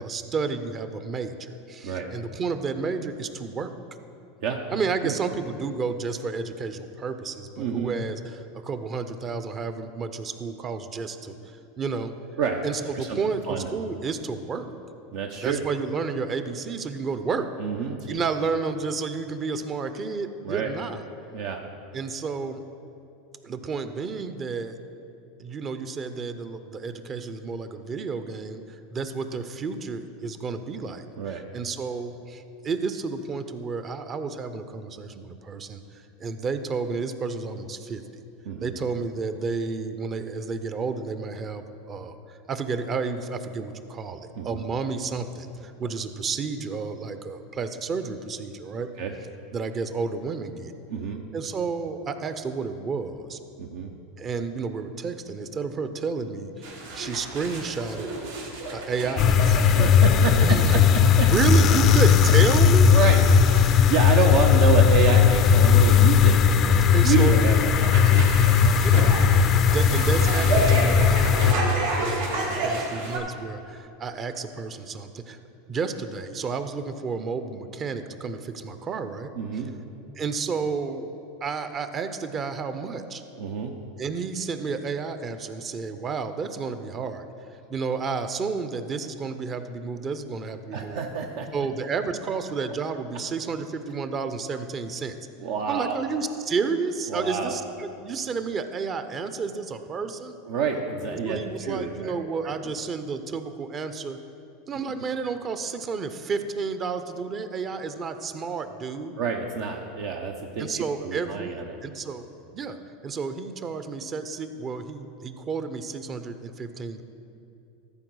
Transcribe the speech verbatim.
a study, you have a major. Right. And the point of that major is to work. Yeah. I mean, I guess some people do go just for educational purposes, but mm-hmm. who has a couple hundred thousand, however much your school costs just to, you know. Right. And so the point of school is to work. That's true. That's why you're learning your A B C so you can go to work. Mm-hmm. You're not learning them just so you can be a smart kid. You're right. not. Yeah. And so the point being that, you know, you said that the, the education is more like a video game. That's what their future is going to be like. Right. And so it, it's to the point to where I, I was having a conversation with a person, and they told me, this person's almost fifty. Mm-hmm. They told me that they, when they, as they get older, they might have, uh, I forget, I, I forget what you call it, mm-hmm. a mommy something, which is a procedure, uh, like a plastic surgery procedure, right? Okay. That I guess older women get. Mm-hmm. And so I asked her what it was. Mm-hmm. And, you know, we were texting. Instead of her telling me, she screenshotted an A I. Really? You couldn't tell me? Right. Yeah, I don't want to know what A I is. I don't really use it. And so, that, and that's happened months where I asked a person something yesterday. So I was looking for a mobile mechanic to come and fix my car, right? Mm-hmm. And so I, I asked the guy how much, mm-hmm. and he sent me an A I answer and said, wow, that's going to be hard. You know, I assume that this is going to be have to be moved, this is going to have to be moved. So the average cost for that job would be six hundred fifty-one dollars and seventeen cents. Wow. I'm like, are you serious? Wow. Is this, you sending me an A I answer? Is this a person? Right. Exactly. Yeah, he was true. Like, you know, well, I just send the typical answer. And I'm like, man, it don't cost six hundred fifteen dollars to do that. A I is not smart, dude. Right, it's not. Yeah, that's a thing. And so every, and so yeah, and so he charged me set six. Well, he he quoted me six hundred and fifteen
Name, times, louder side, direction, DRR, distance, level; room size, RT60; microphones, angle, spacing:
voice 1, 0.0-3.7 4.7-12.1 12.6-14.7 15.4-17.5 18.1-21.0 21.9-22.6 23.4-24.8 25.4-38.0 38.6-48.9 49.5-50.7 51.3-53.4 54.2-58.1 58.7-59.6 60.4-60.8 61.3-63.0 66.9-67.4 67.7-67.8 68.7-69.2 69.6-71.7 72.0-75.4 75.7-79.3 80.2-81.1 81.4-83.2 84.0-87.3 87.7-91.0 91.5-95.2 95.7-100.3 101.3-104.2 104.7-109.2 110.6-112.3 112.5-117.0, right 4 dB, 35° right, 10 dB, 0.7 m, -31 dB
voice 2, 7.6-7.9 12.4-12.6 12.9-13.2 13.4-13.7 15.1-15.6 17.6-18.2 20.4-20.7 21.3-21.6 31.2-31.4 38.4-38.7 44.4-44.6 49.0-49.1 50.9-51.2 53.6-53.9 59.6-61.3 62.9-68.8 72.5-73.1 79.4-79.7 83.4-83.7 90.7-91.5 95.4-96.0 97.1-97.5 100.5-102.1 102.4-102.5 104.7-104.9 109.2-111.8, right 5 dB, 70° right, 2 dB, 0.7 m, -28 dB
sound 1, 56.6-73.2, right 2 dB, 85° right, 2.4 m, -32 dB
sound 2, 59.2-71.5, left 7 dB, 45° left, 0.5 m, -18 dB
13.5 x 4.6 x 6.2 m, 2.7 s
hypercardioid pair, 100°, 0 cm